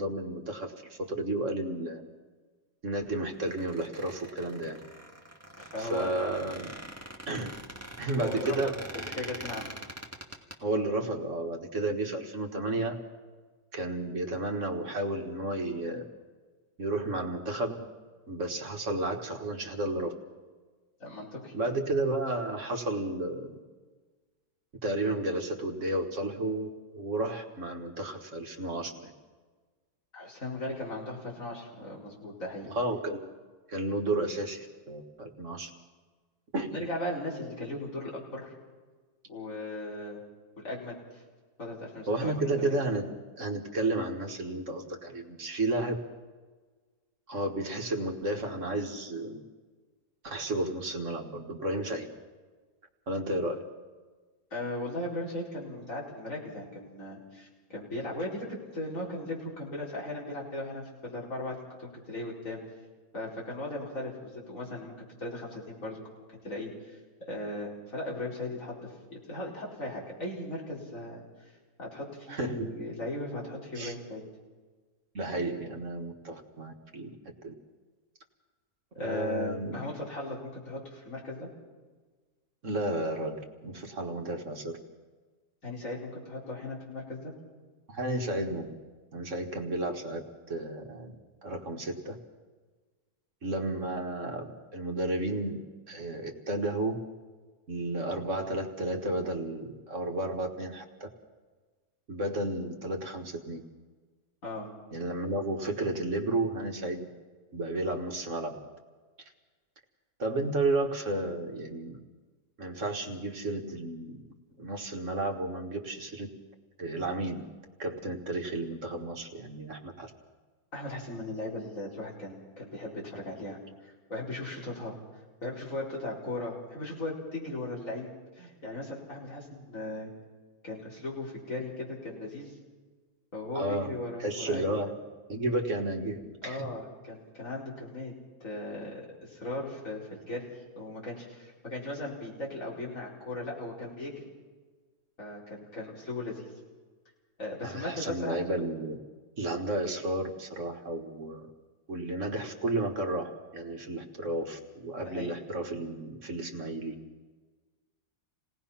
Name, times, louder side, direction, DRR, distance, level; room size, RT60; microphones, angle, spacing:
voice 1, 0.0-2.0 2.8-4.8 5.8-6.7 7.3-7.5 8.0-8.8 10.6-13.0 13.7-16.1 16.8-17.9 18.3-20.1 21.5-23.6 24.8-29.1 32.6-33.3 33.7-35.7 36.5-36.7 42.1-43.1 43.4-46.0 47.3-49.4 50.2-52.1 53.1-53.6 72.3-72.7 73.8-73.9 75.1-77.2 77.4-77.5 79.0-79.8 82.6-84.8 87.9-88.8 89.1-91.1 91.4-92.2 93.4-97.0 97.7-101.1 102.1-103.6 104.9-107.1 107.5-108.6 110.2-112.0 112.6-114.2 114.6-116.3 116.8-117.4 117.8-120.1 133.5-133.9 134.2-134.9 135.3-136.7 147.6-149.0 149.4-151.5 151.9-156.9, right 2 dB, 50° right, 3 dB, 2.0 m, -32 dB
Squeak, 3.3-10.6, right 1 dB, 10° right, 1.7 m, -44 dB
voice 2, 5.6-6.1 8.2-8.6 8.9-9.7 21.0-21.5 30.1-32.7 36.7-38.5 39.3-40.2 40.6-41.2 41.6-42.8 54.5-62.6 63.1-66.0 66.3-67.0 67.3-71.5 71.8-74.2 79.0-81.5 85.6-87.3 104.4-104.7 120.7-125.0 125.4-128.1 128.3-130.1 130.6-132.6 133.3-134.7 136.4-138.1 138.4-144.3 145.2-146.5 147.4-148.4 155.1-155.3, left 1 dB, 50° left, -4 dB, 5.1 m, -37 dB
28.0 x 18.0 x 5.8 m, 1.4 s
omnidirectional pair, 1.8 m